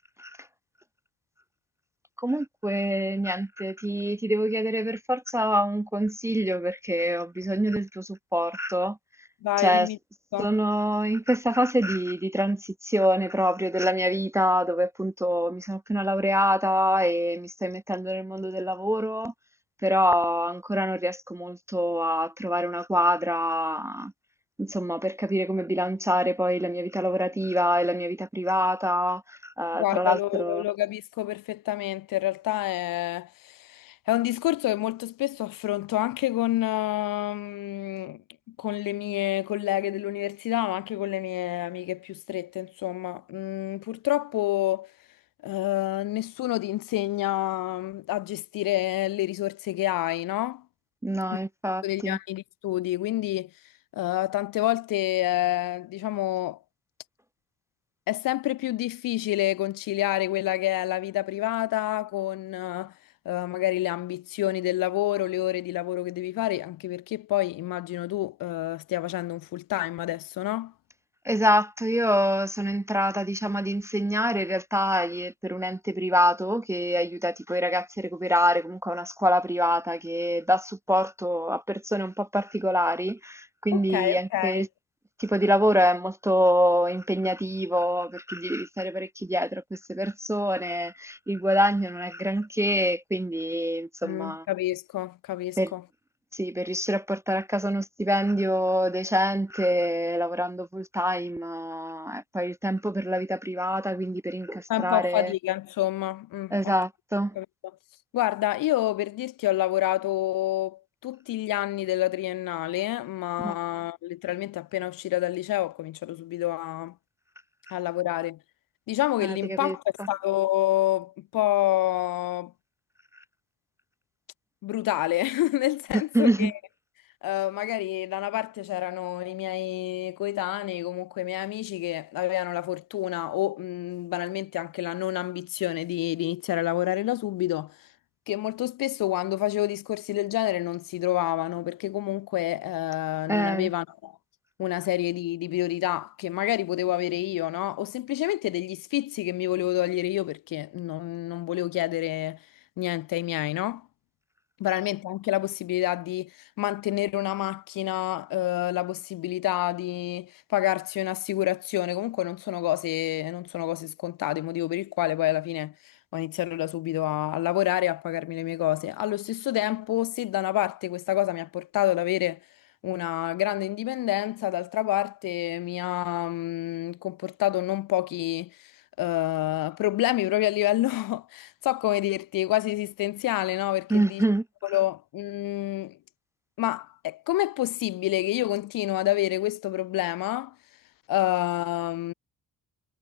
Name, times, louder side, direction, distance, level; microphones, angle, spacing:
voice 1, 2.2-9.0 9.6-9.9 10.4-19.3 19.8-24.1 24.6-30.6 51.0-52.2 71.3-84.7 85.2-94.4 95.6-95.7 96.3-105.3 106.5-107.3 113.4-113.6 119.2-119.8 125.9-126.5 143.3-143.7 183.9-184.4, equal, 10° right, 0.3 m, -26 dB
voice 2, 9.4-10.0 10.3-10.5 29.7-38.2 38.6-44.9 45.4-50.6 51.8-53.5 53.9-56.6 58.1-62.9 63.3-70.7 83.7-84.6 94.0-95.8 104.7-106.7 107.4-107.5 108.1-116.9 117.7-118.4 118.9-122.5 124.6-126.5 127.2-137.7 138.3-144.1 144.6-152.4 152.8-153.8 154.6-156.3 156.6-172.4 172.8-178.5 179.0-184.2 184.6-186.0 186.6-190.5 191.1-192.1, left 15 dB, 70° left, 0.5 m, -28 dB
wide cardioid pair, 165°, 35 cm